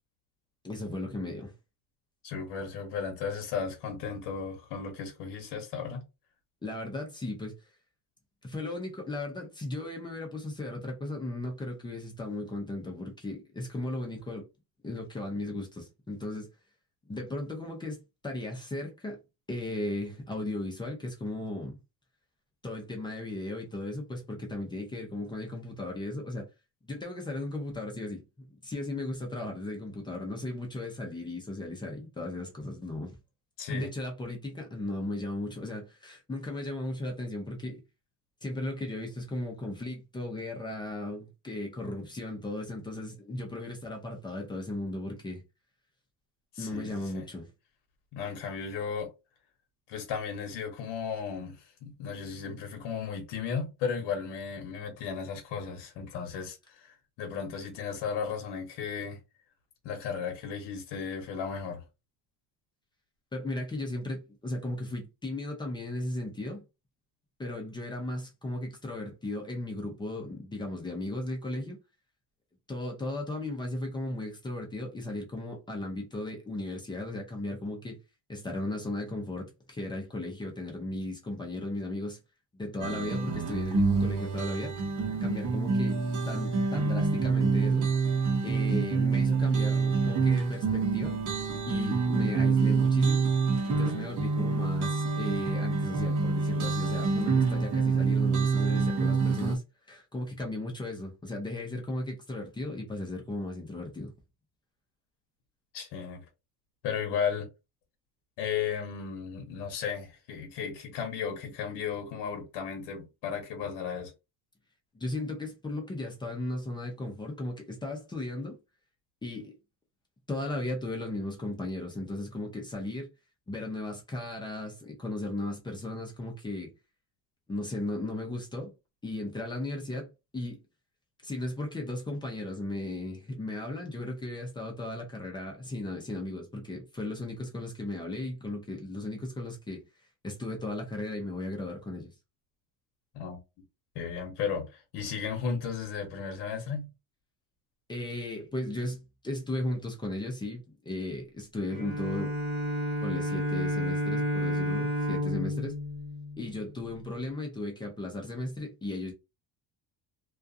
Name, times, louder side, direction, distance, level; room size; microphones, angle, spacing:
voice 1, 0.6-1.5 6.6-7.5 8.4-14.4 14.8-16.5 17.1-19.2 19.5-21.7 22.6-26.5 26.8-28.2 28.5-33.2 33.7-37.8 38.4-45.4 46.6-47.5 63.3-66.6 67.4-71.8 72.7-78.0 78.3-82.2 82.5-84.7 85.2-86.0 86.3-87.9 88.4-91.2 91.5-93.3 93.7-99.6 99.9-104.1 114.9-118.6 119.2-119.5 120.3-123.1 123.5-126.7 127.5-128.7 129.0-130.1 130.3-130.6 131.2-139.8 140.2-142.1 147.9-152.3 153.0-155.8 156.4-159.1, left 2 dB, 10° left, 0.4 m, -36 dB
voice 2, 2.2-6.0 33.6-33.9 46.6-47.2 48.1-49.1 49.9-51.6 51.8-56.6 56.8-56.9 57.2-59.2 59.8-61.8 105.7-106.2 106.8-107.5 108.4-114.1 143.1-143.4 143.9-146.9, left 6 dB, 70° left, 0.9 m, -35 dB
sound 1, 82.8-99.6, right 4 dB, 45° right, 1.0 m, -27 dB
Bowed string instrument, 151.7-156.9, left 1 dB, 25° right, 1.0 m, -31 dB
2.3 x 2.3 x 2.5 m
cardioid pair, 160°, 42 cm